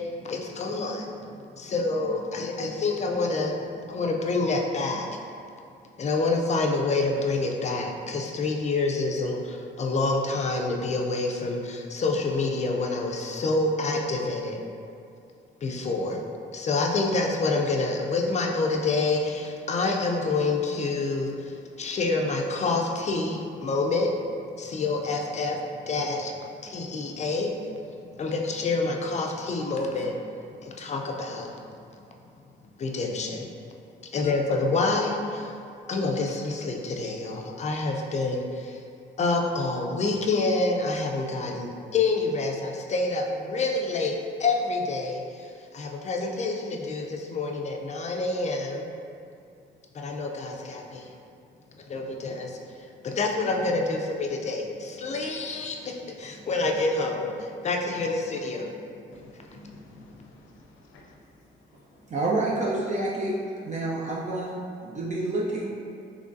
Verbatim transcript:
It's gone. So I, I think I want to I want to bring that back. And I want to find a way to bring it back, because three years is a, a long time to be away from social media when I was so active in it before. So I think that's what I'm going to, with my O today, I am going to share my cough tea moment, C O F F T E A. I'm going to share my cough tea moment and talk about redemption. And then for the why, I'm gonna get some sleep today, y'all. I have been up all weekend. I haven't gotten any rest. I've stayed up really late every day. I have a presentation to do this morning at nine A M But I know God's got me. I know He does. But that's what I'm gonna do for me today. Sleep when I get home. Back to you in the studio. All right, Coach Jackie. Now I'm going to be looking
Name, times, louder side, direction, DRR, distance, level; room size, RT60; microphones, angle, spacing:
voice 1, 0.0-3.6 3.9-5.1 6.0-14.6 15.6-16.2 16.5-24.1 24.6-27.5 27.8-30.2 30.6-31.6 32.8-33.5 34.1-35.5 35.9-38.8 39.2-48.9 49.9-51.1 51.8-52.6 53.0-58.7 59.0-60.1, left 3 dB, 35° left, 1 dB, 0.4 m, -27 dB
voice 2, 59.1-62.1, left 1 dB, 80° left, 0 dB, 0.6 m, -55 dB
voice 3, 62.1-63.4 63.6-65.7, right 2 dB, 35° right, -5 dB, 0.5 m, -28 dB
3.7 x 3.2 x 2.5 m, 2.4 s
cardioid pair, 90°, 20 cm